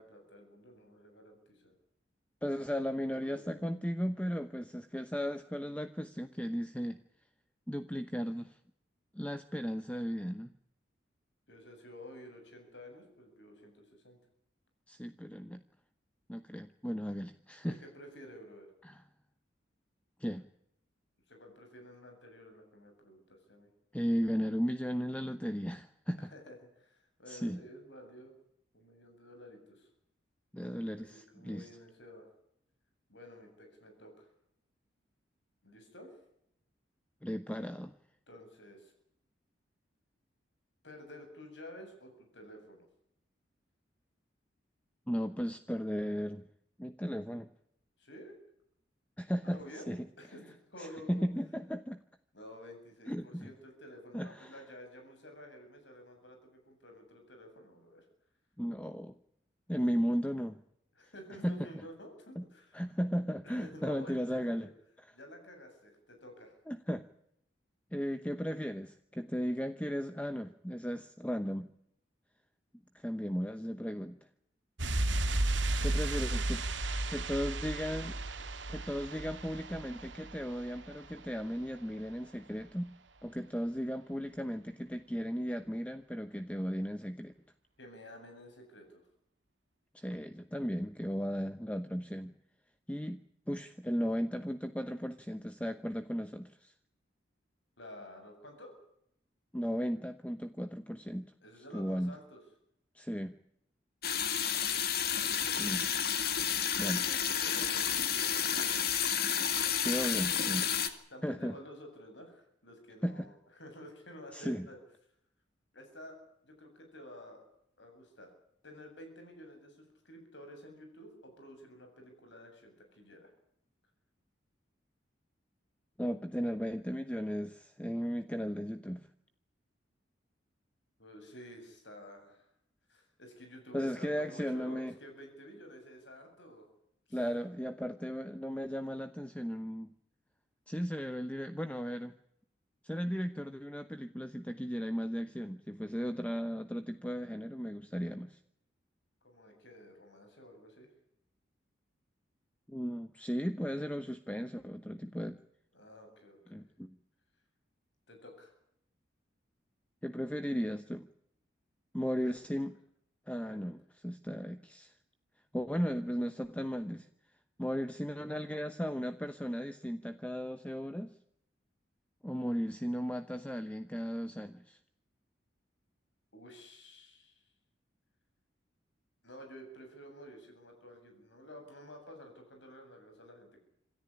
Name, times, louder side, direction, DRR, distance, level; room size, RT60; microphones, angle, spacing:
voice 1, 0.0-1.7 3.2-3.6 11.5-14.2 17.7-18.7 21.3-23.7 26.3-28.3 28.7-29.9 30.9-32.3 33.1-34.3 35.6-36.1 38.3-38.9 40.8-42.9 48.0-48.4 49.4-49.9 50.2-51.3 52.3-58.1 61.0-62.8 63.4-64.7 65.1-66.6 75.8-76.3 87.8-89.0 97.8-98.7 101.4-102.4 105.2-105.6 106.6-109.4 110.2-114.8 115.7-116.2 116.4-117.4 117.8-118.3 118.6-123.3 131.0-132.5 132.9-136.7 137.1-137.2 149.2-150.9 155.7-156.6 158.1-158.5 162.2-162.4 163.5-163.6 176.3-177.4 179.2-183.6, equal, 70° left, 4 dB, 7.9 m, -51 dB
voice 2, 2.4-7.0 7.7-8.6 9.1-10.5 14.9-15.6 16.3-17.8 18.8-19.0 20.2-20.5 23.9-26.3 27.3-27.6 30.5-31.7 37.2-37.9 45.1-46.4 46.8-47.5 49.2-49.6 49.9-50.1 50.8-52.0 53.1-53.5 54.1-54.6 58.6-59.1 59.7-60.6 61.4-61.7 62.4-62.5 62.7-64.7 65.1-65.2 66.7-67.0 67.9-71.7 72.9-74.2 75.8-76.6 77.1-78.2 78.7-82.9 83.2-87.3 89.9-92.3 92.9-96.7 99.5-101.3 101.6-102.2 102.9-103.4 105.6-106.0 106.8-107.0 109.7-110.7 111.2-111.6 113.0-113.3 114.3-114.7 126.0-129.1 133.7-134.9 137.1-139.9 140.7-142.1 142.8-148.4 152.7-155.4 156.5-157.0 160.0-161.1 161.9-162.7 163.3-164.9 165.5-167.1 167.6-171.1 172.2-174.8, equal, 5° left, 9 dB, 0.9 m, -36 dB
sound 1, 74.8-81.3 81.6-81.7, right 2 dB, 80° right, 2.3 m, -34 dB
sound 2, 104.0-110.9, left 8 dB, 55° left, 2.3 m, -31 dB
27.0 x 13.5 x 9.9 m, 0.74 s
head